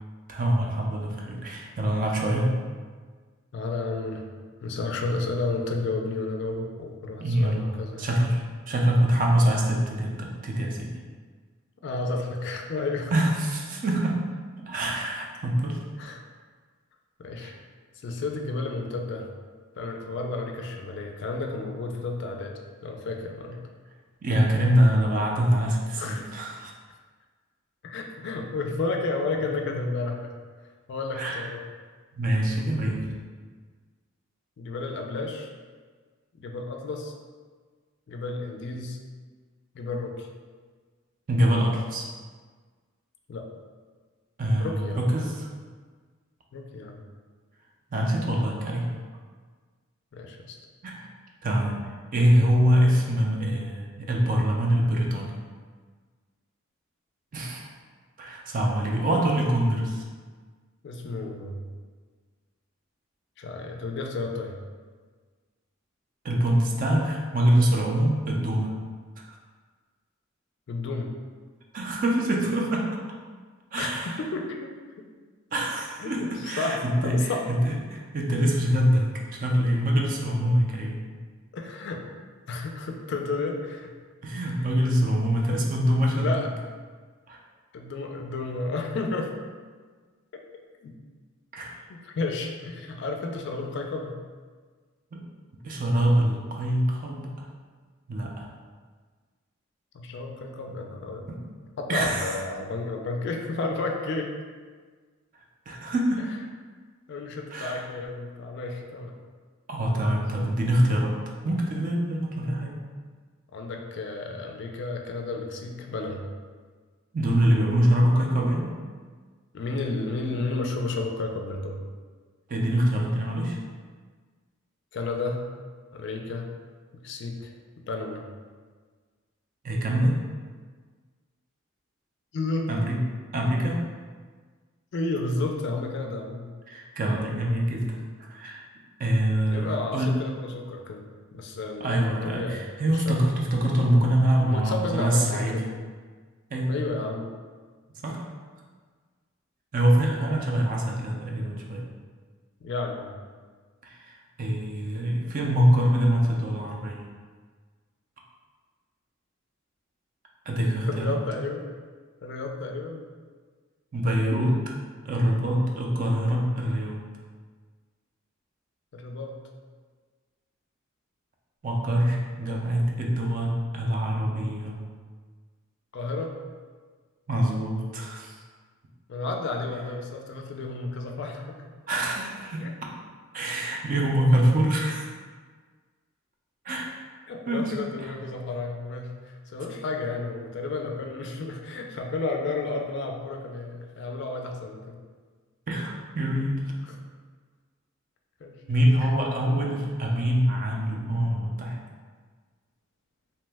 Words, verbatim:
تمام الحمد لله بخير. يلا نلعب شوية. تعالى نسألك شوية أسئلة وأنت تجاوبني وأنا أجاوبك وكل واحد سؤال يلا، وهكذا. شكلك شكلك متحمس وعايز تبتدي تبتدي يا سيدي. آه أضحك أيوه. اتفضل. ماشي. سلسلة الجبال الممتدة كانت في غرب أمريكا الشمالية، الكلام ده كان موجود في تالتة إعدادي لو فاكر برضه. يا كريم ده انا بعدد على ست سنين. والفواكه أولا كان ده كانت امبارح. هقول لك اختيارات: ماشي جميل. جبال الأبلاش، جبال أطلس، جبال الإنديز، جبال روكي. جبل أطلس. لا، روكي آه يا عم. ركز. روكي يا عم. أنا نسيت والله الكريم. ماشي يا اسطى. تمام. ايه هو اسم آه البرلمان البريطاني؟ صعب عليك، اوعى تقول لي كونجرس. اسمه مش عارف، طب دي اختيارات طيب. البوندستاغ، مجلس العموم، الدوما. الدوم. انت صح صح. انت انت لسه مش جدك مش عارف ايه مجلس العموم يا كريم. انت بتقول ايه؟ مجلس العموم، انت اسم الدوما لا، شدك. الدوم الدوم. ماشي. عارف انت شغال القيقب؟ شراب القيقب. لا. طب شغال القيقب يا نهار أبيض. حتى على على البنك البنك على البنك. مش هتطلع عارف يا ابني بتاع. ماشي تمام. اه تمام، طب اديني اختيارات، ممكن تديني نطلع في حاجة. عندك آه، أمريكا، كندا، المكسيك، بنما. دول اللي بيعملوا شراب القيقب يعني؟ مين ال... مين ال... مين المشهور بشغال القيقب من دول؟ اديني اختيارات تاني معلش. كندا، أمريكا، المكسيك، بنما. ايه كندا. بالظبط. امريكا. امريكا. هي بالظبط يا عم، كندا يا عم. كندا جميل جدا. آه يبقى عصير قول. كده كله سكر كده بس من ايوه لا. كمية ايوه مش فاكرة. افتكرت افتكرت لما كنا بنلعب مع ومتصبب مثلث معاهم كده. صعيدي. ايوه. أيوة يا عم. صح. هو فعلا فعلا شبه العسل كده تقريبا شوية. يعني إيه فين موقع مدينة الدول العربية؟ أديك الرياض اختيارات. تقريبا. الرياض تقريبا. بيروت، الرباط، القاهرة، الرياض. الرباط. مقر جامعة الدول العربية. القاهرة. مظبوط. أنا عدى عليه والله بس افتكرت ليهم كذا واحد. ايه هو كارفور؟ أنا افتكرت ليهم كذا فرع. ماشي بس ملوش حاجة يعني، وتقريبا لو كانوا لو كانوا أجروا الأرض ملعب كورة كانوا هيعملوا عوايد أحسن من كده. جميل. ماشي. مين هو أول أمين عام للأمم المتحدة؟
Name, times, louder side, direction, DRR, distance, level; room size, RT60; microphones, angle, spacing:
voice 1, 0.3-2.5 7.2-7.6 8.0-10.9 13.1-14.2 14.7-15.8 17.4-17.5 24.2-26.7 31.2-31.5 32.2-33.2 41.3-42.1 44.4-45.5 47.9-48.9 50.8-51.1 51.4-55.3 57.3-57.7 58.2-60.0 66.2-68.7 71.7-72.9 73.7-74.2 75.5-81.0 84.2-86.4 87.3-87.4 91.5-91.8 95.1-95.2 95.6-97.5 98.1-98.5 101.3-101.4 101.9-102.4 105.7-106.2 107.5-107.8 109.7-111.2 111.4-112.8 117.1-118.7 122.5-123.6 129.6-130.2 132.7-133.0 133.3-133.8 136.7-138.7 139.0-140.1 141.8-145.5 146.5-146.8 148.0-148.3 149.7-151.9 153.8-157.1 160.5-161.2 163.9-164.7 165.1-167.0 171.6-174.8 177.3-178.3 181.9-182.7 183.3-185.1 186.6-186.9 187.5-187.7 188.0-188.1 195.7-196.7 198.7-201.8, equal, 40° right, 0 dB, 0.4 m, -24 dB
voice 2, 3.5-4.3 4.6-8.1 11.8-13.1 16.0-16.2 17.2-17.5 18.0-19.3 19.8-23.6 26.0-26.3 27.8-30.3 30.9-31.6 34.6-35.5 36.4-37.1 38.1-39.0 39.7-40.3 43.3-43.4 44.6-45.1 46.5-47.0 50.1-50.6 60.8-61.7 63.4-64.6 70.7-71.1 73.7-73.9 74.2-74.7 76.0-77.5 81.5-82.0 82.5-83.9 84.6-84.7 86.1-86.5 87.7-89.3 90.8-90.9 91.9-94.2 99.9-101.3 101.8-104.3 106.2-106.3 107.1-109.1 110.1-110.2 113.5-116.2 119.5-121.8 124.9-125.5 125.9-126.5 126.9-127.5 127.9-128.2 132.3-132.7 134.9-136.5 139.5-142.6 142.9-143.2 144.5-145.8 146.7-147.3 152.6-153.1 160.9-161.6 162.2-163.0 168.9-169.4 175.9-176.3 179.1-181.7 182.6-182.7 187.3-195.0 196.9-197.0 198.4-198.6 199.0-199.1, left 3 dB, 60° left, 3 dB, 0.3 m, -32 dB
2.8 x 2.1 x 3.3 m, 1.5 s
head